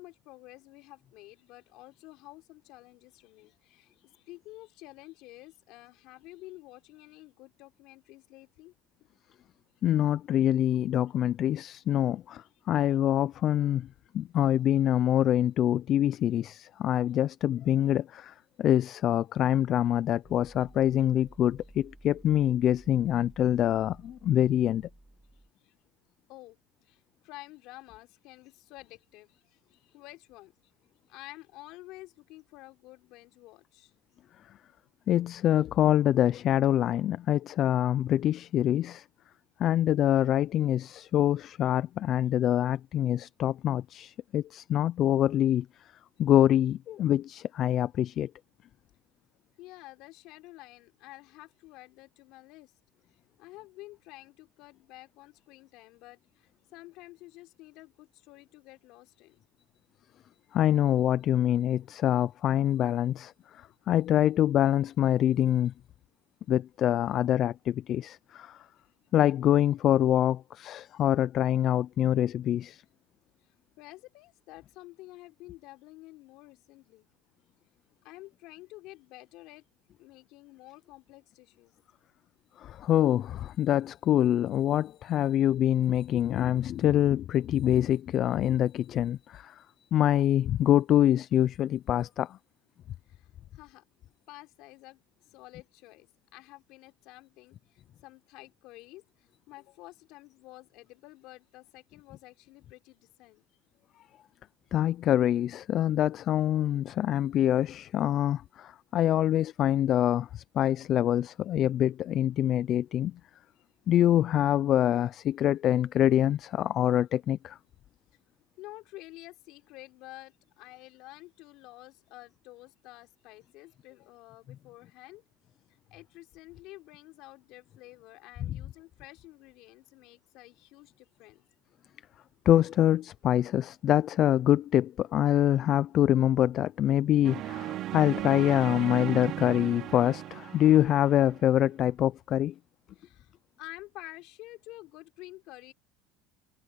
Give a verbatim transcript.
much progress we have made, but also how some challenges remain. Speaking of challenges, uh, have you been watching any good documentaries lately? Not really documentaries. No, I've often I've been uh, more into T V series. I've just binged this uh, crime drama that was surprisingly good. It kept me guessing until the very end. Oh, crime dramas can be so addictive. Which one? I am always looking for a good binge watch. It's uh, called The Shadow Line. It's a British series, and the writing is so sharp and the acting is top notch. It's not overly gory, which I appreciate. Yeah, the shadow line. I'll have to add that to my list. I have been trying to cut back on screen time, but sometimes you just need a good story to get lost in. I know what you mean. It's a fine balance. I try to balance my reading with uh, other activities, like going for walks or trying out new recipes. Recipes? That's something I have been dabbling in more recently. I am trying to get better at making more complex dishes. Oh, that's cool. What have you been making? I'm still pretty basic uh, in the kitchen. My go to is usually pasta. Haha, pasta is a solid choice. I have been attempting some Thai curries. My first attempt was edible, but the second was actually pretty decent. Thai curries. Uh, that sounds ambitious. Uh, I always find the spice levels a bit intimidating. Do you have uh, secret ingredients or a technique? Not really a secret, but I learned to lose, uh, toast the spices be- uh, beforehand. It recently brings out their flavor, and using fresh ingredients makes a huge difference. Toasted spices. That's a good tip. I'll have to remember that. Maybe I'll try a milder curry first. Do you have a favorite type of curry? I'm partial to a good green curry.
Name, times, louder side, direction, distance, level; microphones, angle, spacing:
voice 1, 0.0-8.7 25.6-25.7 26.3-30.5 31.1-33.9 49.6-52.7 53.4-59.5 63.6-63.7 68.7-68.8 73.8-77.1 78.0-79.7 80.0-81.7 93.0-93.8 94.3-95.0 95.3-103.4 118.6-125.2 125.9-131.4 143.0-145.7, left 19 dB, 65° left, 3.8 m, -50 dB
voice 2, 9.8-13.9 14.1-24.9 35.1-39.0 39.6-45.7 46.2-48.3 60.5-65.7 66.5-68.7 69.1-72.8 82.6-89.6 89.9-92.4 104.7-113.2 113.9-117.6 128.4-128.6 132.5-142.5, left 11 dB, 45° left, 0.5 m, -25 dB
sound 1, 20.2-25.5, right 1 dB, 5° right, 5.2 m, -54 dB
sound 2, 137.2-141.4, right 13 dB, 50° right, 0.5 m, -36 dB
supercardioid pair, 115°, 0 cm